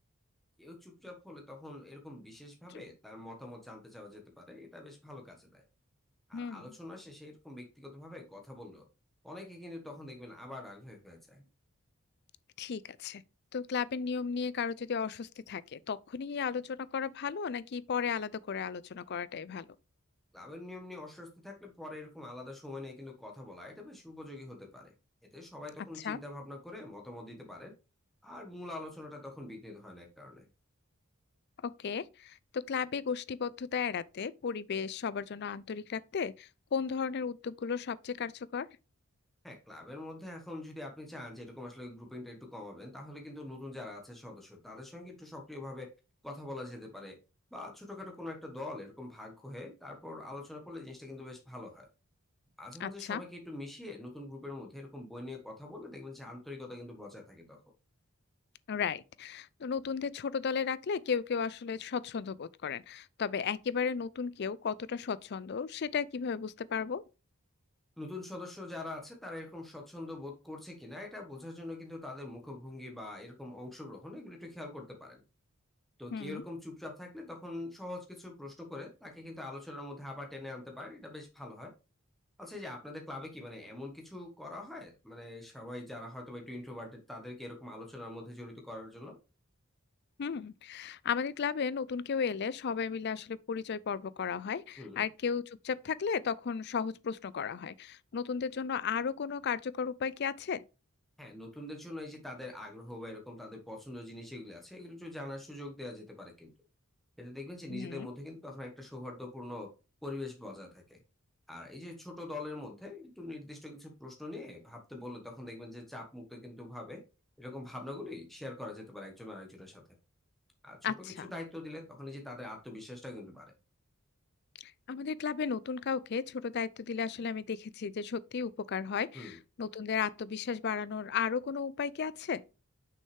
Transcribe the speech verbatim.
কেউ চুপচাপ হলে তখন এরকম বিশেষভাবে তার মতামত জানতে চাওয়া যেতে পারে, এটা বেশ ভালো কাজে দেয়। আর হুম। আলোচনা শেষে এরকম ব্যক্তিগতভাবে কথা বললো অনেকে কিন্তু তখন দেখবেন আবার আগ্রহী হয়ে যায়। ঠিক আছে। তো ক্লাবের নিয়ম নিয়ে কারো যদি অস্বস্তি থাকে, তখনই আলোচনা করা ভালো নাকি পরে আলাদা করে আলোচনা করাটাই ভালো? ক্লাবের নিয়ম নিয়ে অস্বস্তি থাকলে পরে এরকম আলাদা সময় নিয়ে কিন্তু কথা বলা এটা বেশ উপযোগী হতে পারে। এতে সবাই তখন আচ্ছা। চিন্তা ভাবনা করে মতামত দিতে পারে। আর মূল আলোচনাটা তখন বিঘ্নিত হয় না এক কারণে। ওকে। তো ক্লাবে গোষ্ঠীবদ্ধতা এড়াতে পরিবেশ সবার জন্য আন্তরিক রাখতে কোন ধরনের উদ্যোগগুলো সবচেয়ে কার্যকর? হ্যাঁ, ক্লাবের মধ্যে এখন যদি আপনি চান যে এরকম আসলে গ্রুপিংটা একটু কমাবেন, তাহলে কিন্তু নতুন যারা আছে সদস্য, তাদের সঙ্গে একটু সক্রিয়ভাবে কথা বলা যেতে পারে। বা ছোটখাটো কোনো একটা দল এরকম ভাগ হয়ে তারপর আলোচনা করলে জিনিসটা কিন্তু বেশ ভালো হয়। মাঝে, মাঝে আচ্ছা। সবাইকে একটু মিশিয়ে নতুন গ্রুপের মধ্যে এরকম বই নিয়ে কথা বললে দেখবেন যে আন্তরিকতা কিন্তু বজায় থাকে তখন। রাইট। তো নতুনদের ছোট দলে রাখলে কেউ, কেউ আসলে স্বচ্ছন্দ বোধ করেন। তবে একেবারে নতুন কেউ কতটা স্বচ্ছন্দ সেটা কিভাবে বুঝতে পারবো? নতুন সদস্য যারা আছে তারা এরকম স্বচ্ছন্দ বোধ করছে কিনা এটা বোঝার জন্য কিন্তু তাদের মুখভঙ্গি বা এরকম অংশগ্রহণ এগুলো একটু খেয়াল করতে পারেন। তো কেউ হুম। এরকম চুপচাপ থাকলে তখন সহজ কিছু প্রশ্ন করে তাকে কিন্তু আলোচনার মধ্যে আবার টেনে আনতে পারেন। এটা বেশ ভালো হয়। আচ্ছা, এই যে আপনাদের ক্লাবে কি মানে এমন কিছু করা হয়? মানে সবাই যারা হয়তোবা একটু introverted তাদেরকে এরকম আলোচনার মধ্যে জড়িত করার জন্য? হুম। আমাদের ক্লাবে নতুন কেউ এলে সবাই মিলে আসলে পরিচয় পর্ব করা হয়। হুম। আর কেউ চুপচাপ থাকলে তখন সহজ প্রশ্ন করা হয়। নতুনদের জন্য আরো কোনো কার্যকর উপায় কি আছে? হ্যাঁ, নতুনদের জন্য এই যে তাদের আগ্রহ বা এরকম তাদের পছন্দের জিনিস এগুলো আছে, এগুলো একটু জানার সুযোগ দেওয়া যেতে পারে কিন্তু। এতে দেখবেন যে হুম। নিজেদের মধ্যে কিন্তু তখন একটা সৌহার্দ্যপূর্ণ পরিবেশ বজায় থাকে। আর এই যে ছোট দলের মধ্যে একটু নির্দিষ্ট কিছু প্রশ্ন নিয়ে ভাবতে বললে তখন দেখবেন যে চাপমুক্ত কিন্তু ভাবে এরকম ভাবনাগুলি শেয়ার করা যেতে পারে একজন আরেকজনের সাথে। আর ছোট আচ্ছা। কিছু দায়িত্ব দিলে তখন এই যে তাদের আত্মবিশ্বাসটা কিন্তু বাড়ে। আমাদের ক্লাবে নতুন কাউকে ছোট দায়িত্ব দিলে আসলে আমি দেখেছি যে সত্যিই উপকার হয়। হুম। নতুনদের আত্মবিশ্বাস বাড়ানোর আরো কোনো উপায় কি আছে?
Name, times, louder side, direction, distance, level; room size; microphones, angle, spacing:
voice 1, 0.6-5.6 6.3-8.8 9.2-11.4 20.3-24.9 25.3-27.7 28.2-30.5 39.4-45.9 46.2-47.2 47.5-51.9 52.6-57.6 68.0-75.2 76.0-81.7 82.4-89.2 94.8-95.0 101.2-106.5 107.2-109.7 110.0-111.0 111.5-117.0 117.4-119.8 120.6-123.5 129.1-129.4, left 2 dB, ahead, 1.2 m, -44 dB
voice 2, 6.3-6.7 12.6-13.2 13.5-19.7 26.0-26.2 31.6-38.7 52.8-53.2 58.7-67.0 76.1-76.4 90.2-100.6 107.7-108.1 120.8-121.3 124.6-132.4, left 6 dB, 50° left, 0.4 m, -34 dB
6.5 x 5.5 x 3.3 m
head